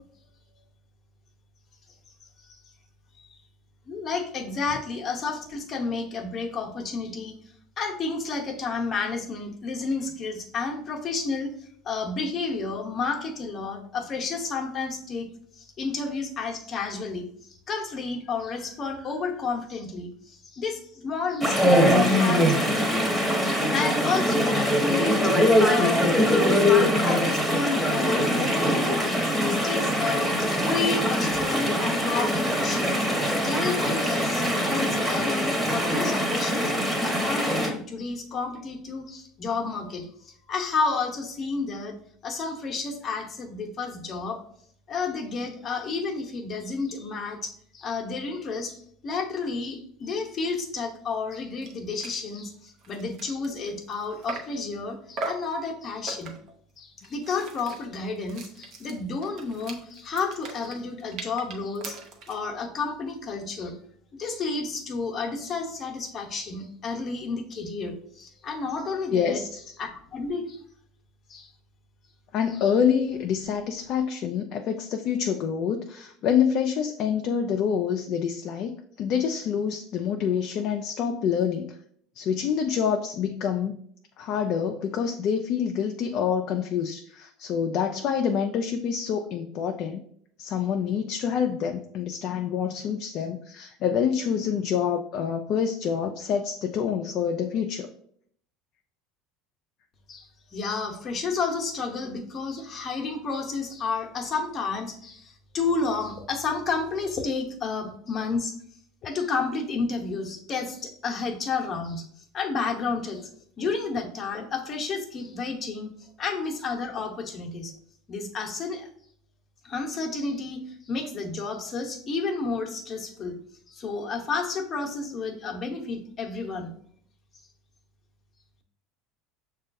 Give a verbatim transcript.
Like exactly, a soft skills can make a break opportunity, and things like a time management, listening skills, and professional uh, behavior market a lot. A fresher sometimes takes interviews as casually, comes late, or respond overconfidently. These small mistakes happen, and also they don't find uh, find how respond confidently. These mistakes uh, create a strong and powerful pressure. Overthinkers sometimes avoid what situations take advantage in today's competitive job market. I have also seen that uh, some freshers accept the first job uh, they get, uh, even if it doesn't match uh, their interest. Laterally, they feel stuck or regret the decisions, but they choose it out of pressure and not a passion. Without proper guidance, they don't know how to evaluate a job roles or a company culture. This leads to a dissatisfaction early in the career. And not only that, Yes. academic And early dissatisfaction affects the future growth. When the freshers enter the roles they dislike, they just lose the motivation and stop learning. Switching the jobs become harder because they feel guilty or confused. So that's why the mentorship is so important. Someone needs to help them understand what suits them. A well chosen job, uh, first job, sets the tone for the future. Yeah, freshers also struggle because hiring process are uh, sometimes too long. Uh, some companies take uh, months uh, to complete interviews, test uh, H R rounds, and background checks. During that time, uh, freshers keep waiting and miss other opportunities. This uncer- uncertainty makes the job search even more stressful. So, a faster process would uh, benefit everyone.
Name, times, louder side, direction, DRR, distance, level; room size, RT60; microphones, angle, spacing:
voice 1, 3.9-7.4 7.8-11.5 11.8-15.3 15.5-22.9 23.4-25.3 25.6-26.1 27.0-33.1 33.4-42.0 42.2-44.4 44.9-56.3 56.8-62.0 62.3-63.8 64.2-69.4 69.8-70.6 71.3-71.5 100.1-108.6 109.0-112.0 112.3-113.3 113.6-115.9 116.2-117.7 118.1-118.9 119.6-123.3 123.7-126.7, left 4 dB, 35° left, 2 dB, 0.8 m, -31 dB
Chatter / Stream, 21.4-37.7, equal, ahead, 1.1 m, -23 dB
sound 1, 51.3-51.4 51.6-51.7 52.0-52.2 52.7-54.6 55.2-55.5 56.1-56.5 57.0-62.4, right 3 dB, 55° right, 0.8 m, -39 dB
voice 2, 69.1-69.5 72.3-81.8 82.2-83.8 84.2-90.0 90.4-97.9, left 7 dB, 55° left, 4 dB, 0.3 m, -27 dB
6.2 x 2.3 x 2.5 m, 0.63 s
supercardioid pair, 100°, 0 cm